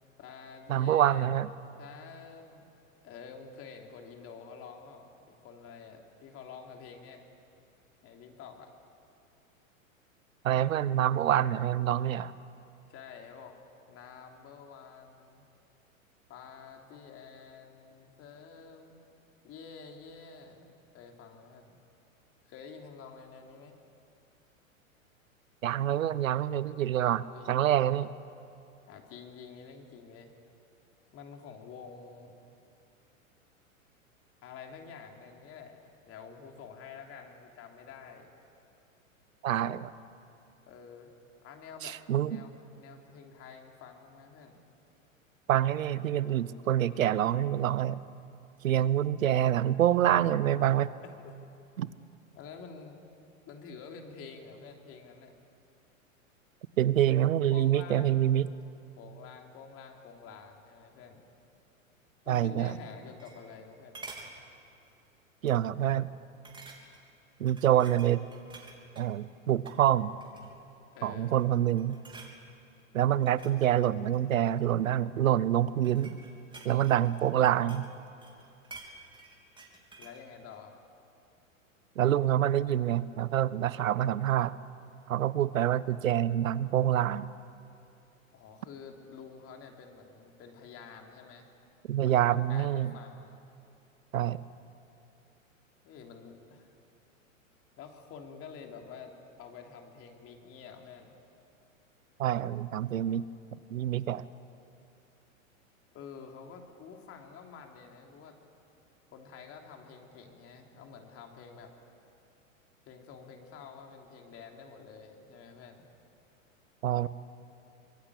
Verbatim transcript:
นัมเบอร์ วันนะฮะเออเคยเห็นคนอินโดเขาร้องก็คนอะไรอ่ะที่เขาร้องเพลงเนี่ยในติ๊กต็อกอ่ะอะไรเพื่อนนัมเบอร์ วันเนี่ยมันน้องเนี่ยใช่บอกนัมเบอร์ วันปาร์ตี้แอนเซิร์ฟเย่เย่เคยฟังไหมเพื่อนเคยได้ยินทำนองในนี้ไหมยังเลยเพื่อนยังไม่เคยได้ยินเลยว่ะครั้งแรกเลยนี่จริงจริงเรื่องจริงเลยมันของวงอะไรสักอย่างนึงนี่แหละเดี๋ยวกูส่งให้แล้วกันจำไม่ได้ตายเอออันแนวแบบแนวแนวเพลงไทยฟังไหมเพื่อนฟังไอ้นี่ที่เป็นคนแก่ๆร้องร้องอะไรเสียงกุญแจหลังโป้งล่างไม่ฟังไหมอันนั้นมันมันถือว่าเป็นเพลงเหรอเพื่อนเพลงนั้นน่ะเป็นเพลงนะมันรีมิกซ์แต่เพลงรีมิกซ์โป้งล่างโป้งล่างโป้งล่างใช่ไหมเพื่อนใช่ใช่เกี่ยวกับอะไรเพื่อนเกี่ยวกับว่ามีโจรในบุกห้องของคนคนหนึ่งแล้วมันงัดกุญแจหล่นกุญแจหล่นดังหล่นลงพื้นแล้วมันดังโป๊กลางแล้วยังไงต่อแล้วลุงเขามันได้ยินไงแล้วก็นักข่าวมาสัมภาษณ์เขาก็พูดไปว่ากุญแจดังโป๊กลางอ๋อคือลุงเขาเนี่ยเป็นเหมือนเป็นพยานใช่ไหมเป็นพยานให้ใช่นี่มันแล้วคนก็เลยแบบว่าเอาไปทำเพลงมิกเงี้ยแม่ใช่ทำเพลงมิกมีมิกอะเออเขาก็กูฟังก็มันเนี่ยนะกูว่าคนไทยก็ทำเพลงเก่งไงเขาเหมือนทำเพลงแบบเพลงทรงเพลงเศร้าก็เป็นเพลงแดนได้หมดเลยใช่ไหมเพื่อน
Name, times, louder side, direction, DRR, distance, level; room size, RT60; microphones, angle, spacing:
voice 1, 0.2-1.3 1.6-2.7 3.0-7.2 8.0-8.7 12.9-13.6 13.9-15.4 16.3-19.0 19.4-21.7 22.4-23.7 27.3-27.8 28.9-30.3 31.1-32.4 34.4-38.3 40.7-41.1 41.4-42.0 42.2-44.6 51.0-51.4 52.3-53.0 53.5-55.3 57.1-57.2 57.5-58.2 58.9-61.2 62.2-64.1 70.9-71.4 76.6-77.0 80.0-80.8 88.3-91.5 92.0-93.4 95.8-96.7 97.8-99.1 99.4-101.1 105.9-108.4 109.1-111.7 112.8-115.9, left 6 dB, 35° left, 3 dB, 3.2 m, -49 dB
voice 2, 0.7-1.5 10.4-12.3 25.6-28.1 39.4-39.9 41.8-42.4 45.5-48.0 48.6-50.9 51.8-51.9 56.8-58.5 62.3-62.7 65.4-66.1 67.4-68.2 69.0-70.1 71.0-72.0 72.9-76.2 76.6-77.9 82.0-84.5 85.1-87.3 91.9-92.9 94.1-94.4 102.2-103.2 103.7-104.2 116.8-117.1, right 11 dB, 70° right, 18 dB, 1.0 m, -26 dB
sound 1, 62.8-63.7 63.9-64.4 64.9-65.1 65.4-65.5 66.4-67.1 67.5-69.1 69.5-69.8 70.2-70.7 71.2-71.5 71.8-72.4 73.1-74.7 75.5-77.9 78.2-80.2 80.5-80.6, right 3 dB, 10° right, 3.4 m, -50 dB
25.0 x 22.0 x 8.5 m, 2.6 s
hypercardioid pair, 105°, 41 cm